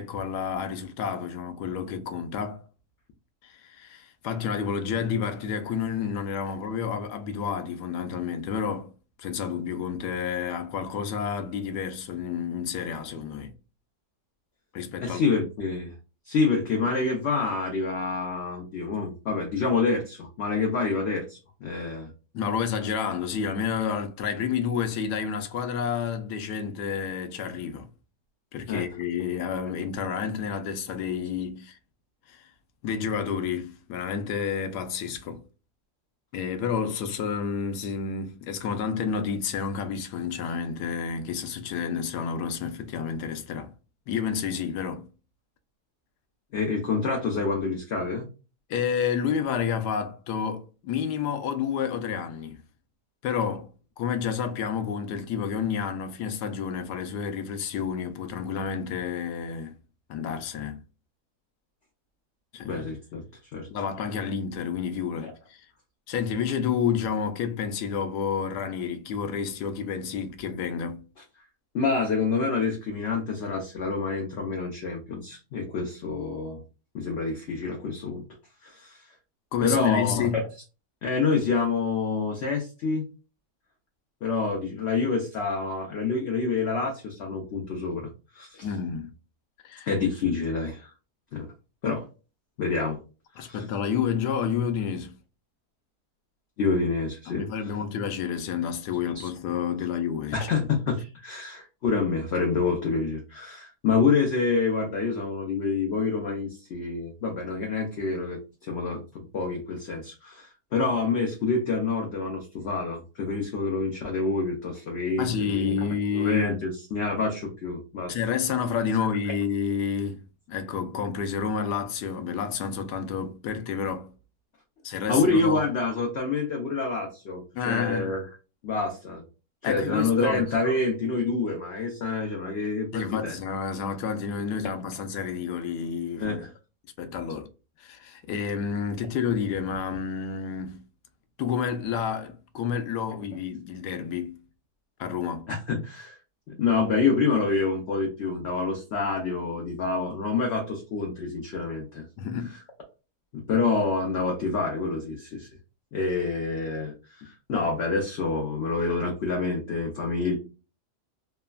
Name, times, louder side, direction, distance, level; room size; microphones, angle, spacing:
voice 1, 0.0-2.6 3.4-8.9 9.2-13.5 14.7-15.4 22.3-27.9 28.5-31.8 32.3-32.4 32.8-35.4 36.3-43.7 44.1-45.1 48.7-52.6 53.2-53.7 54.0-59.7 60.1-60.8 62.5-62.9 63.7-65.6 66.1-71.0 79.5-80.4 88.6-89.1 89.6-89.9 93.4-95.1 97.3-100.7 115.2-116.6 118.1-120.2 120.5-124.1 124.8-125.6 127.6-128.1 129.6-130.4 132.9-136.4 137.0-137.5 137.8-140.8 141.4-144.4 145.0-145.5 152.2-152.5, left 7 dB, 90° left, 1.2 m, -30 dB
voice 2, 15.0-15.9 16.3-22.1 28.7-28.8 46.5-48.3 62.7-63.2 63.5-63.7 65.2-65.3 71.7-76.6 76.9-78.2 78.6-79.0 79.6-80.4 81.0-83.0 84.2-88.7 89.9-90.9 91.3-91.5 91.8-92.1 92.6-93.0 93.4-93.6 96.6-97.5 99.1-99.3 100.3-118.2 125.1-128.2 128.6-129.2 129.6-133.4 136.2-136.5 145.5-146.2 146.5-152.1 153.3-155.5 155.9-160.4, left 4 dB, 60° left, 0.7 m, -27 dB
3.2 x 2.1 x 2.2 m
omnidirectional pair, 1.7 m